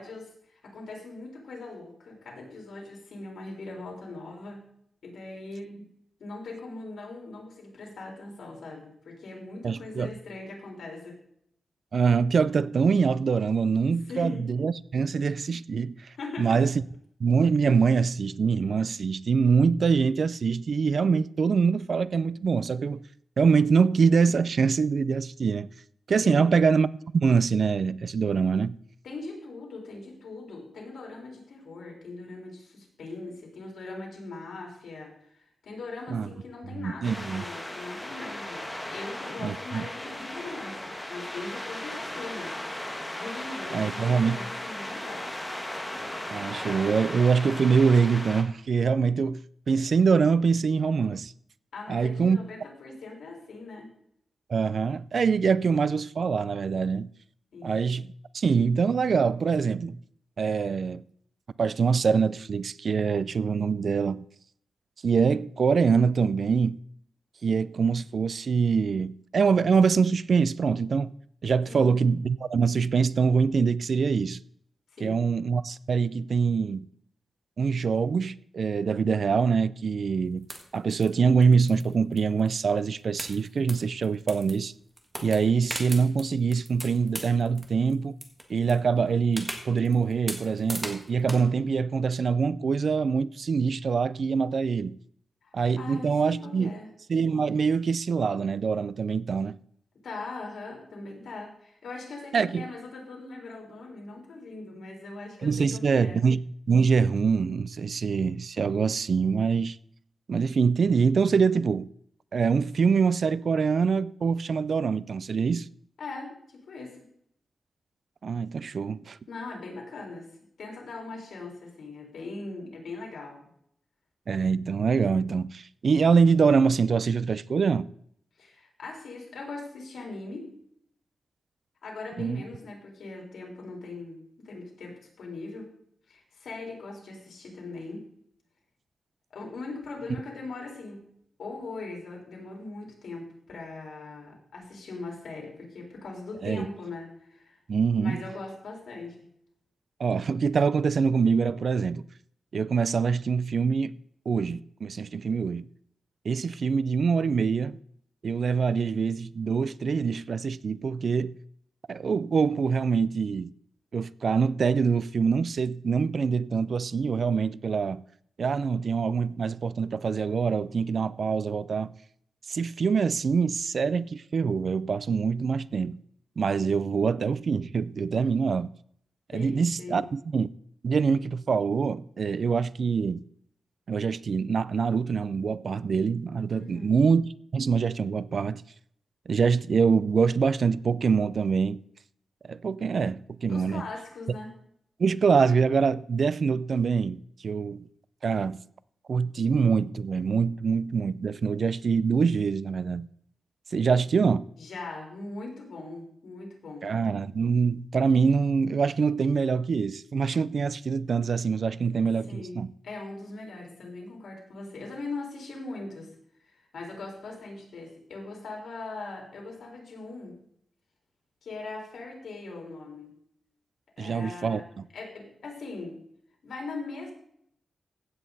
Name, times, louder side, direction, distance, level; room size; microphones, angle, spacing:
voice 1, 0.0-4.7 5.0-5.9 6.2-11.2 13.9-14.4 16.2-16.6 26.2-26.6 29.0-35.4 35.6-42.6 43.2-45.3 51.7-53.9 57.5-57.8 71.7-72.0 74.9-75.3 95.4-95.5 95.8-96.9 100.0-106.2 116.0-117.1 119.3-120.3 120.6-123.4 128.4-130.5 131.8-135.7 136.1-138.0 139.3-141.1 141.4-147.6 148.0-149.3 179.3-180.1 186.6-187.0 193.5-194.5 204.6-206.9 212.3-212.6 212.8-216.2 216.5-220.4 221.4-223.1 224.0-224.7 224.9-226.0 226.4-227.1, left 3 dB, 85° left, 4.1 m, -40 dB
voice 2, 9.6-10.1 11.9-16.8 17.2-23.0 23.4-25.7 26.1-26.9 27.1-28.8 36.1-36.3 36.8-37.4 39.4-39.8 43.7-44.4 46.3-49.4 49.7-51.3 51.9-52.4 54.5-57.1 57.6-58.1 58.3-60.0 60.4-61.0 61.6-64.2 65.0-66.8 67.4-71.1 71.4-74.4 75.0-76.9 77.6-80.5 80.7-84.7 85.2-88.2 88.5-95.0 95.5-96.7 97.1-99.6 102.3-102.7 105.4-109.8 110.3-111.9 112.3-115.7 118.2-119.2 124.3-127.9 132.2-132.4 146.4-146.7 147.7-148.2 150.0-152.1 152.5-154.0 154.3-155.7 156.2-157.8 158.2-161.3 161.9-163.5 163.9-168.0 168.4-171.9 172.5-176.0 176.4-178.7 179.3-180.5 180.8-183.2 183.9-187.2 187.5-188.6 189.3-191.8 192.5-193.8 195.0-197.2 197.4-197.9 198.2-198.6 199.1-203.1 203.7-204.5 206.8-212.7 224.0-224.6, right 5 dB, 55° right, 0.4 m, -24 dB
sound 1, 37.0-48.4, left 1 dB, 10° left, 1.5 m, -37 dB
Crackeling Fireplace, 80.5-81.1 81.4-82.9 83.2-84.7 85.0-87.9 88.2-88.7 89.3-91.4, right 1 dB, 15° right, 1.5 m, -37 dB
15.5 x 7.9 x 4.0 m
wide cardioid pair, 165°, 0 cm